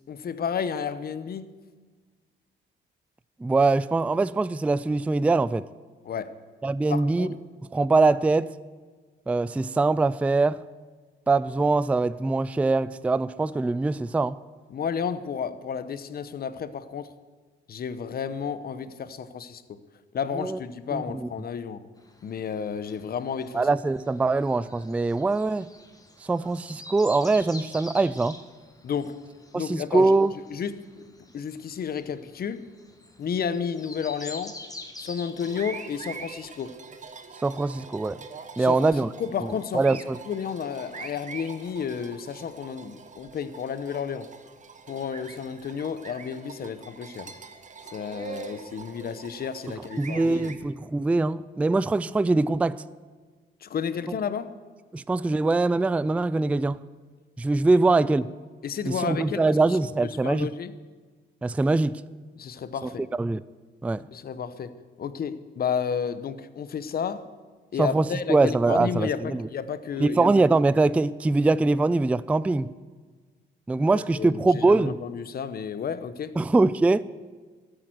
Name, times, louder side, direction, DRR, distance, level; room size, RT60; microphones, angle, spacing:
voice 1, 0.1-1.5 6.0-6.3 6.9-7.4 14.7-17.1 17.7-19.8 20.1-21.8 22.2-23.7 28.8-29.2 29.5-30.2 30.5-31.1 31.3-32.6 33.2-34.5 35.0-36.7 38.6-38.8 39.2-40.0 40.3-44.3 44.9-47.3 47.9-50.5 53.6-54.5 58.6-59.6 59.8-60.7 62.4-63.0 64.1-64.7 65.0-67.3 67.7-70.3 73.9-76.3, left 7 dB, 50° left, 14 dB, 0.9 m, -32 dB
voice 2, 3.4-5.6 6.6-7.3 7.7-8.5 9.3-10.6 11.3-14.4 20.4-20.6 20.9-21.3 23.5-25.7 26.2-28.3 29.5-30.3 37.4-38.2 38.6-39.1 39.7-40.2 50.0-52.8 54.9-56.8 57.4-58.3 58.9-60.5 61.4-62.0 63.2-63.4 63.8-64.1 67.8-69.5 70.0-72.7 73.7-75.0 76.4-77.0, right 3 dB, 5° right, 17 dB, 0.3 m, -23 dB
sound 1, 22.0-36.7, left 2 dB, 20° left, 1.4 m, -46 dB
sound 2, 35.4-50.6, right 5 dB, 40° right, 1.1 m, -43 dB
14.0 x 8.9 x 7.8 m, 1.5 s
cardioid pair, 90°, 20 cm